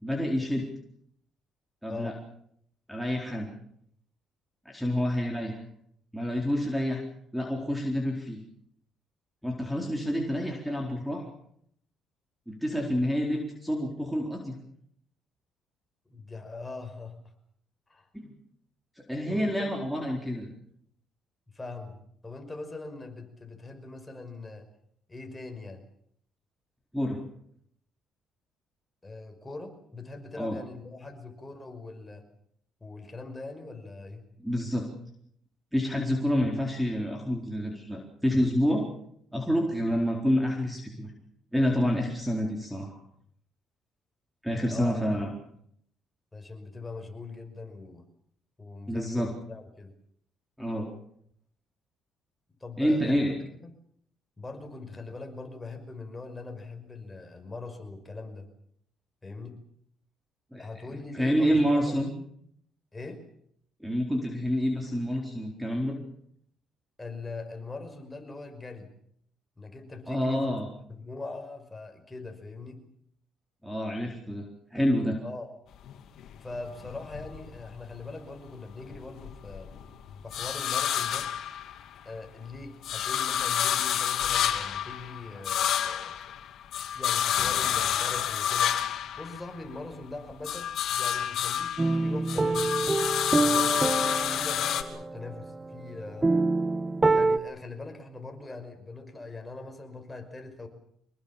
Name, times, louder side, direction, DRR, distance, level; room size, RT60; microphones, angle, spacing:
voice 1, 0.0-0.6 1.8-2.1 2.9-3.5 4.6-5.6 6.1-7.0 7.3-8.4 9.4-11.3 12.5-14.6 18.1-18.3 19.1-20.5 26.9-27.2 30.4-30.6 34.4-34.9 35.7-38.8 39.3-41.1 41.5-43.0 44.4-45.3 48.9-49.3 50.6-50.9 52.8-53.3 60.5-60.7 61.1-62.1 63.8-66.0 70.1-70.7 73.6-75.2, equal, ahead, 1 dB, 4.3 m, -28 dB
voice 2, 16.1-17.3 17.9-18.1 19.3-19.7 21.5-22.0 22.2-24.7 25.1-25.8 29.0-32.2 32.8-34.2 44.6-45.0 46.3-48.0 48.6-49.9 52.6-53.4 53.6-53.7 54.4-58.5 59.2-59.6 60.6-62.0 62.9-63.2 67.0-68.9 69.6-70.6 70.9-72.8 75.2-75.5 76.3-79.7 80.2-81.3 82.0-86.3 86.9-88.8 89.2-92.7 93.4-96.3 97.1-100.7, left 3 dB, 15° left, 5 dB, 5.7 m, -41 dB
sound 1, 75.7-78.1 78.5-82.1 82.5-89.9 90.3-94.8, left 10 dB, 65° left, 2.6 m, -29 dB
sound 2, 91.8-97.4, right 3 dB, 20° right, 1.2 m, -26 dB
26.0 x 21.0 x 7.4 m, 0.70 s
cardioid pair, 110°, 0 cm